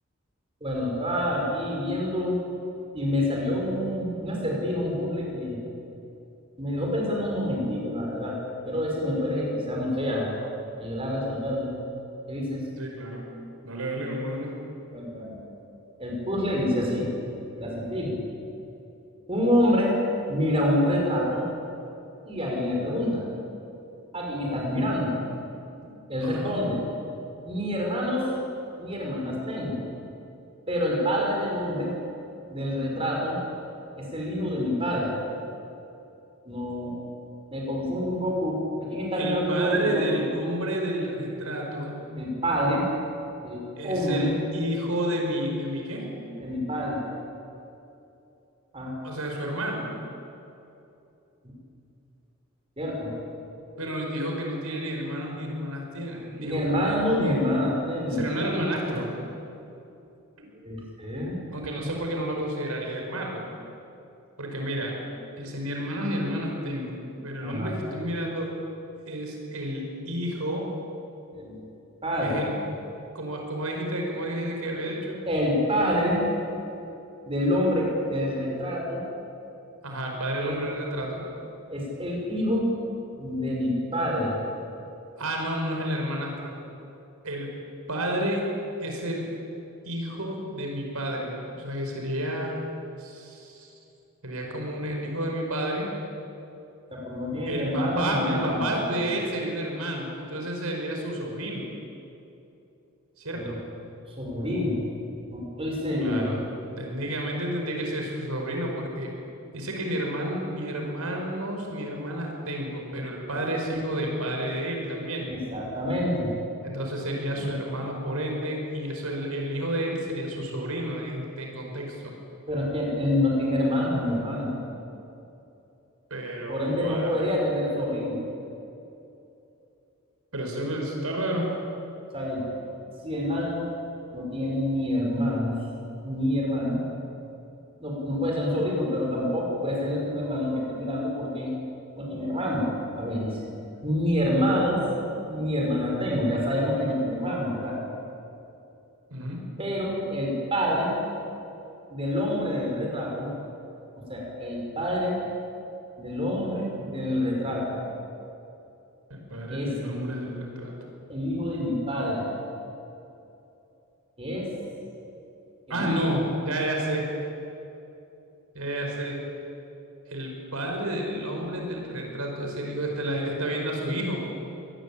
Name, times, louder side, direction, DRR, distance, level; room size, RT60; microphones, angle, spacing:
voice 1, 0.6-2.4 2.9-5.6 6.6-8.4 8.6-10.3 10.8-11.7 12.3-12.6 14.9-15.4 16.0-17.1 17.6-18.2 19.3-19.9 20.3-21.5 22.3-23.3 24.1-25.1 26.1-26.8 27.4-28.4 28.8-29.8 30.7-32.0 32.5-33.4 34.0-35.1 36.5-36.9 37.5-40.1 42.2-42.9 43.4-44.3 46.4-47.0 48.7-48.9 51.4-51.5 52.8-53.1 56.4-58.3 60.6-61.4 67.4-67.7 71.3-71.6 72.0-72.5 75.3-76.2 77.3-79.0 80.4-80.6 81.7-82.7 83.2-84.3 96.9-98.6 103.3-103.5 104.1-104.9 105.3-106.3 115.3-116.3 117.3-117.5 122.5-124.5 126.5-128.2 132.1-132.5 133.0-133.6 134.1-135.6 136.0-136.8 137.8-141.5 142.0-142.7 143.0-143.4 143.8-144.8 145.3-147.8 149.6-150.9 151.9-153.3 154.0-155.2 156.0-157.8 159.5-159.7 161.1-162.2 164.2-164.5 165.7-166.1, left 1 dB, 25° right, -1 dB, 5.7 m, -27 dB
voice 2, 12.8-13.3 13.6-14.6 26.2-26.5 39.2-42.1 43.8-46.1 49.0-49.9 53.8-56.9 58.1-59.1 60.4-60.5 61.5-63.4 64.4-65.0 65.4-68.5 69.1-70.6 72.2-72.5 73.1-75.2 79.8-81.3 85.2-86.5 87.2-87.5 87.9-88.5 88.8-89.3 89.8-92.6 93.0-93.7 94.2-95.9 97.5-101.7 103.2-103.6 106.0-106.4 106.8-109.1 109.5-115.3 116.6-122.0 126.1-127.1 130.3-131.5 149.1-149.4 159.1-160.8 165.7-167.1 168.5-169.2 170.1-174.2, right 1 dB, 85° right, 1 dB, 5.3 m, -30 dB
24.5 x 20.0 x 8.8 m, 2.8 s
head